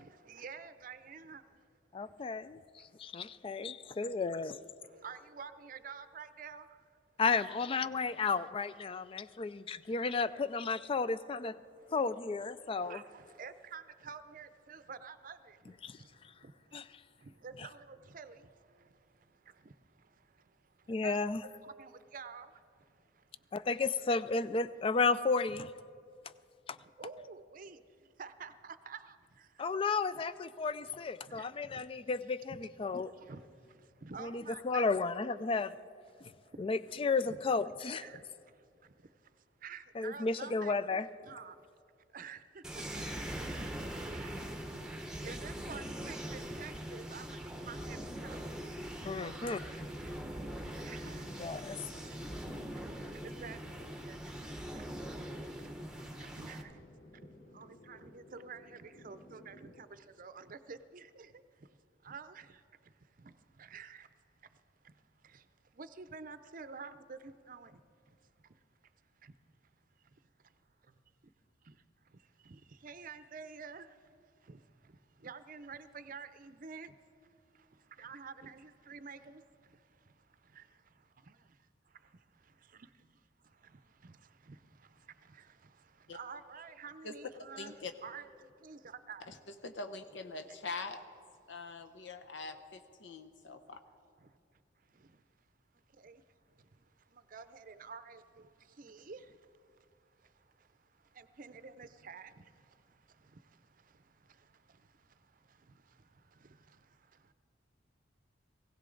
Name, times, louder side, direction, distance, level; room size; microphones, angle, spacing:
voice 1, 0.0-1.6 2.0-2.2 2.8-3.7 4.8-6.9 9.2-9.3 9.9-10.0 11.7-11.9 12.8-23.5 26.4-26.5 26.8-29.7 30.1-30.2 30.9-32.0 32.5-34.9 36.1-36.7 37.3-37.4 38.0-40.8 41.2-41.7 42.1-48.8 49.1-56.9 57.1-61.8 62.0-68.6 69.2-69.3 69.6-70.6 71.6-87.8 88.0-89.3 94.2-94.4 94.8-95.2 95.9-107.3, right 5 dB, 45° right, 0.6 m, -52 dB
voice 2, 1.9-4.6 7.2-11.6 11.9-13.0 15.8-16.0 16.7-16.8 20.9-21.4 23.5-25.7 26.7-26.8 29.6-33.1 34.2-35.7 36.2-36.3 36.6-38.0 40.0-41.1 43.0-43.1 49.0-49.6 51.4-51.9, left 4 dB, 30° left, 0.3 m, -33 dB
sound 1, 42.6-56.6, right 1 dB, 5° right, 1.0 m, -42 dB
sound 2, 47.6-59.8, left 1 dB, 45° left, 1.0 m, -57 dB
voice 3, 87.6-87.9 89.3-89.4 89.6-91.0 91.5-93.8, left 3 dB, 75° left, 0.8 m, -43 dB
19.5 x 16.5 x 3.9 m
head